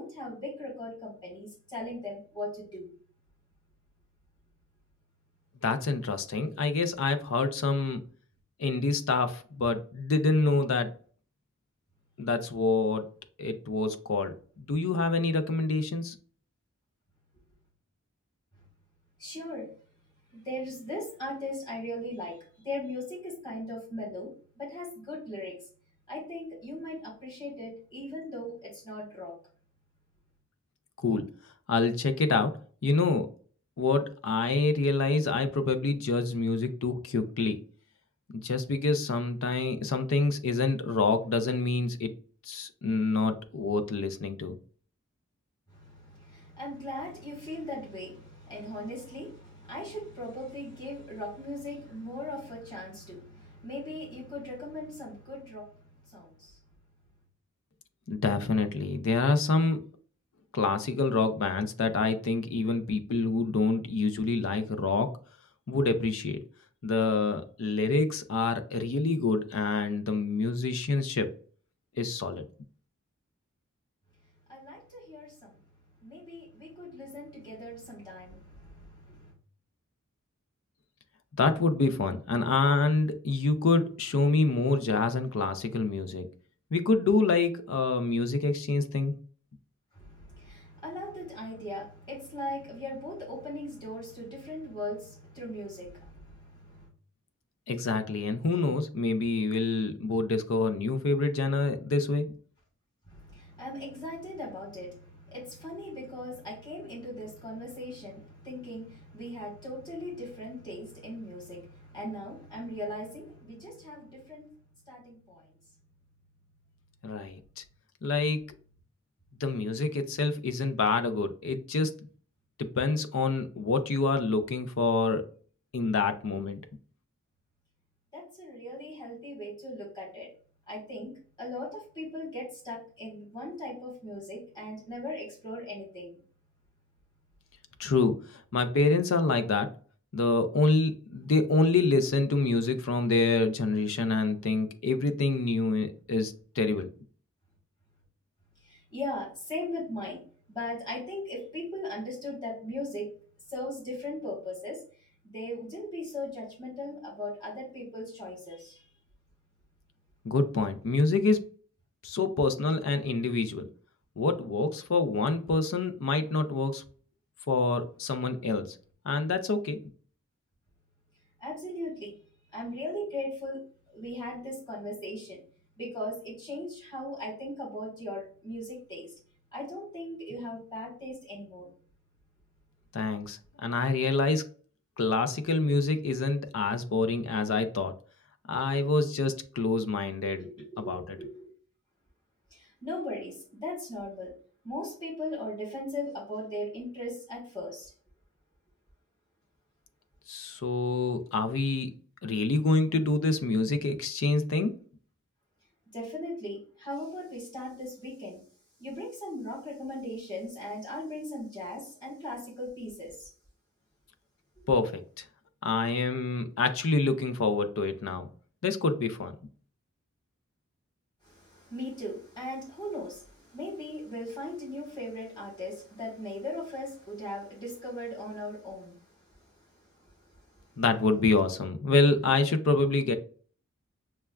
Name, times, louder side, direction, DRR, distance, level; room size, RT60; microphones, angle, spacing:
voice 1, 0.0-2.9 18.5-18.6 19.2-19.7 20.3-24.3 24.5-25.6 26.1-29.4 45.7-56.6 74.5-75.6 76.0-79.3 89.9-96.9 103.0-114.5 114.9-115.5 128.1-130.3 130.7-136.2 148.6-150.2 150.5-153.1 153.5-154.8 155.2-158.9 171.4-172.1 172.5-175.4 175.8-179.1 179.5-181.7 188.7-188.8 190.3-191.5 192.5-194.3 194.6-197.9 205.9-208.4 208.8-213.3 221.2-230.8, left 1 dB, 20° left, -5 dB, 1.4 m, -39 dB
voice 2, 5.6-8.0 8.6-10.9 12.2-13.1 13.4-16.1 31.0-31.2 31.7-32.5 32.8-33.3 33.8-37.6 38.3-42.1 42.5-44.6 58.1-59.8 60.5-65.1 65.7-66.4 66.8-71.3 72.0-72.5 81.4-86.3 86.7-89.1 97.7-102.3 117.0-117.6 118.0-118.4 119.4-121.9 122.6-125.3 125.7-126.6 137.8-139.7 140.1-146.9 160.2-161.5 162.0-163.7 164.2-166.8 167.5-168.7 169.0-169.8 182.9-184.5 185.0-187.9 188.5-190.5 190.8-191.0 200.3-201.9 202.2-204.8 214.7-215.2 215.6-218.3 218.6-219.3 230.8-233.1, left 3 dB, 70° left, 9 dB, 0.4 m, -27 dB
6.0 x 2.2 x 2.2 m, 0.43 s
head